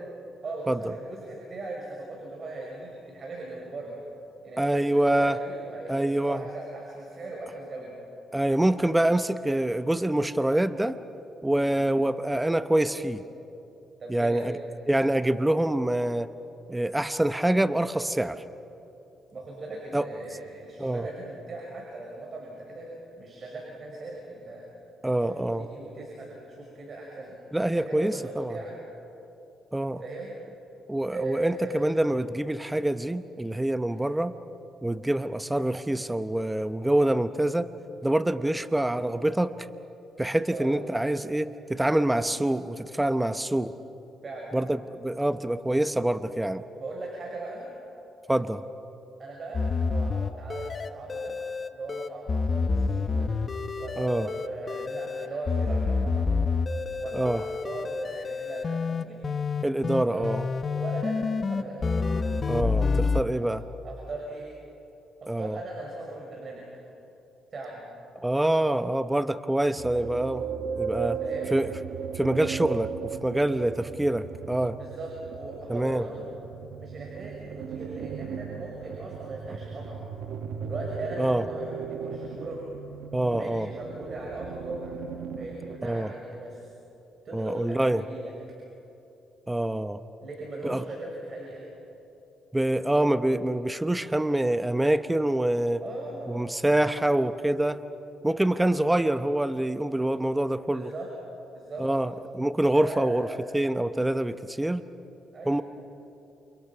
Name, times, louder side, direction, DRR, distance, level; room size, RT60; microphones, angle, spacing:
voice 1, 0.4-4.0 4.4-8.0 14.0-14.7 19.3-22.9 23.2-24.6 25.0-27.4 27.7-28.7 30.0-30.3 31.1-31.8 33.9-34.1 40.5-40.7 44.2-44.6 46.7-47.7 49.2-51.4 51.7-53.3 53.8-56.3 57.0-59.2 60.1-60.3 60.8-61.2 61.5-61.8 63.4-63.5 63.8-64.5 65.2-66.7 67.5-67.8 71.2-71.5 74.8-76.3 76.8-80.0 80.6-82.6 83.3-85.0 85.3-86.6 87.2-88.3 90.2-91.6 95.8-96.4 100.6-101.1 101.5-101.9 102.6-103.4 105.3-105.6, right 2 dB, 45° right, -2 dB, 5.9 m, -39 dB
voice 2, 4.6-5.4 5.9-6.4 8.3-11.0 11.4-13.2 14.1-14.6 14.9-16.3 16.7-18.4 19.9-20.0 20.8-21.1 25.0-25.6 27.5-28.6 29.7-30.0 30.9-34.3 34.8-37.7 38.0-39.5 40.2-43.7 44.5-46.6 48.3-48.6 54.0-54.3 57.1-57.4 59.6-60.5 62.5-63.6 65.3-65.6 68.2-70.5 70.7-71.2 71.5-71.7 72.1-74.8 75.7-76.1 81.2-81.4 83.1-83.7 85.8-86.1 87.3-88.0 89.5-90.0 90.6-90.8 92.5-95.8 96.3-97.8 98.2-100.9 101.8-103.3 103.5-104.8 105.5-105.6, right 1 dB, 10° right, 11 dB, 0.9 m, -25 dB
sound 1, 49.5-63.2, left 4 dB, 35° left, 1.0 m, -28 dB
sound 2, 69.8-85.8, right 7 dB, 75° right, 1.3 m, -37 dB
29.5 x 28.0 x 6.0 m, 3.0 s
cardioid pair, 90°, 0 cm